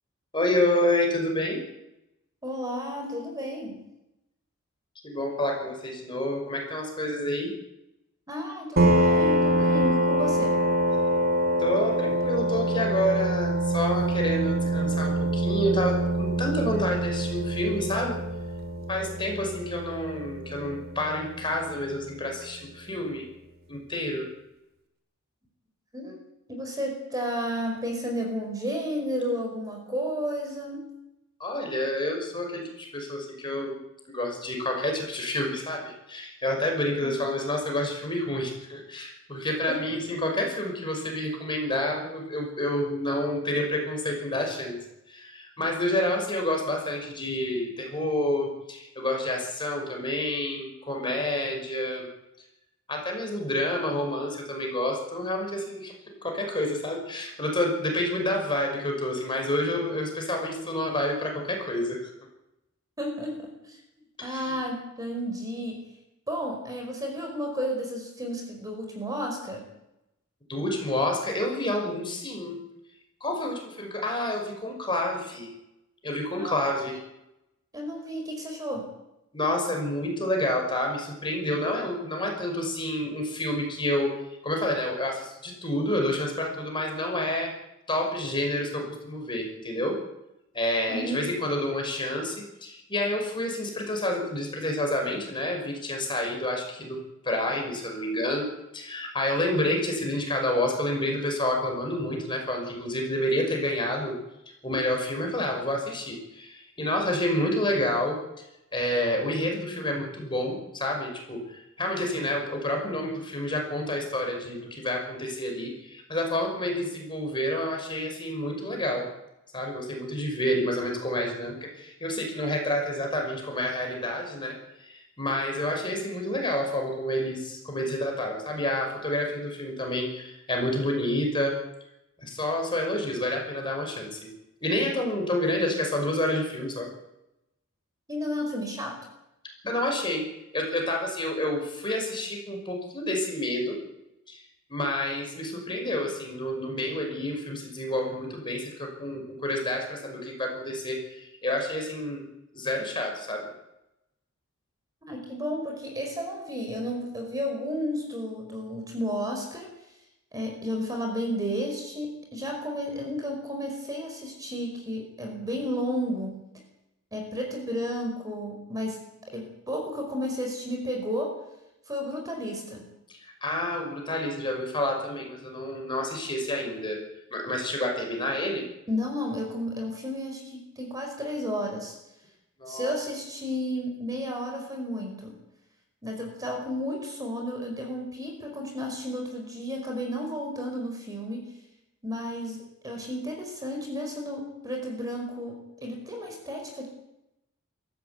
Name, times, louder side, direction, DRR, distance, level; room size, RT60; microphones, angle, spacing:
voice 1, 0.3-1.6 5.0-7.5 11.6-18.2 18.9-23.2 23.7-24.3 31.4-33.8 34.1-44.8 45.1-52.1 52.9-55.9 56.2-62.1 64.2-64.6 70.5-72.6 73.2-75.5 76.0-77.0 79.3-84.1 84.4-87.5 87.9-90.0 90.5-98.5 98.7-104.2 104.6-108.2 108.7-119.1 119.5-124.5 124.8-131.6 132.2-134.3 134.6-136.9 139.6-140.2 140.5-143.8 144.3-144.4 144.7-152.2 152.5-153.5 173.1-177.0 177.3-178.7 182.6-182.9, left 1 dB, 25° left, 2 dB, 5.9 m, -29 dB
voice 2, 2.4-3.8 8.3-10.5 25.9-26.2 26.5-30.8 37.0-37.1 39.7-39.9 63.0-63.8 64.2-65.9 66.3-69.6 76.3-77.0 77.7-78.9 90.9-91.3 138.1-139.0 155.1-159.7 160.3-166.4 167.1-171.4 171.9-172.9 178.9-181.9 182.7-185.4 186.0-191.4 192.0-196.9, equal, 15° right, 2 dB, 5.1 m, -32 dB
sound 1, 8.8-22.0, right 1 dB, 45° right, 3.0 m, -25 dB
22.5 x 15.0 x 9.6 m, 0.87 s
head